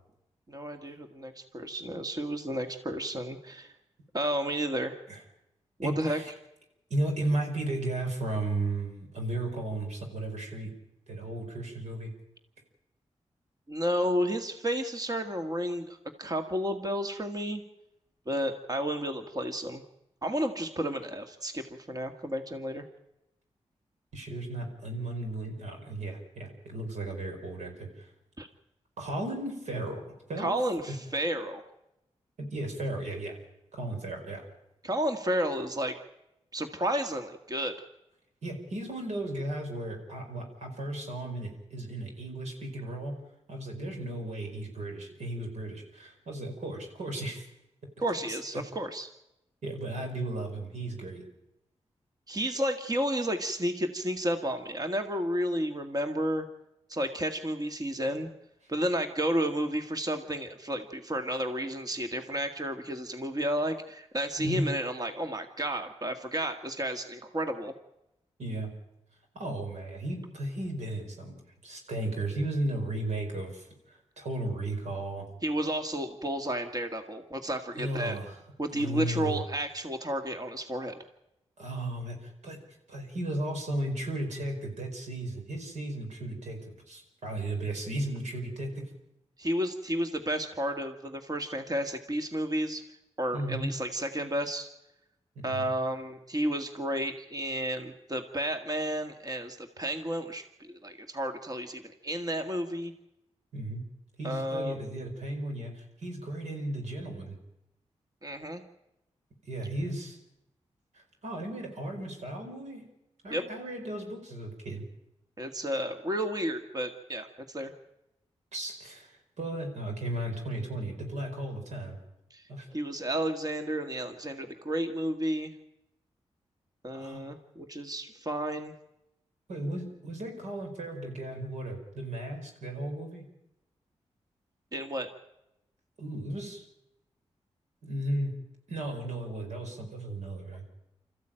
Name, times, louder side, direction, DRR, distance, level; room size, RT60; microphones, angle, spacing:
voice 1, 0.5-3.7 4.1-5.0 5.8-6.2 13.7-17.6 18.3-19.8 20.2-22.8 28.4-28.5 30.4-31.6 34.8-36.0 36.5-37.7 48.0-49.1 52.3-56.5 56.9-58.3 58.7-67.7 75.4-78.2 78.6-80.9 89.4-92.8 93.2-94.7 95.4-102.9 104.2-104.8 108.2-108.6 113.3-113.4 115.4-117.7 122.3-125.5 126.8-128.7 134.7-135.1, equal, 35° right, 6 dB, 1.9 m, -32 dB
voice 2, 5.8-6.3 6.9-10.7 11.1-12.1 24.1-28.1 29.0-30.0 30.3-30.5 30.9-31.0 32.4-33.4 33.7-34.4 38.4-43.1 43.5-47.5 48.3-48.6 49.6-51.2 64.4-64.7 68.4-68.7 69.3-71.4 71.6-75.3 77.8-78.4 78.7-79.4 81.6-82.6 82.9-88.9 93.3-93.7 95.3-95.7 103.5-103.8 104.2-107.4 109.5-110.2 110.9-112.9 113.2-114.8 118.5-122.0 122.5-122.7 126.9-127.3 129.5-133.2 136.0-136.6 137.8-138.4 138.7-140.7, right 1 dB, 85° right, 3 dB, 5.0 m, -35 dB
25.5 x 14.5 x 9.0 m, 0.90 s
cardioid pair, 55°, 12 cm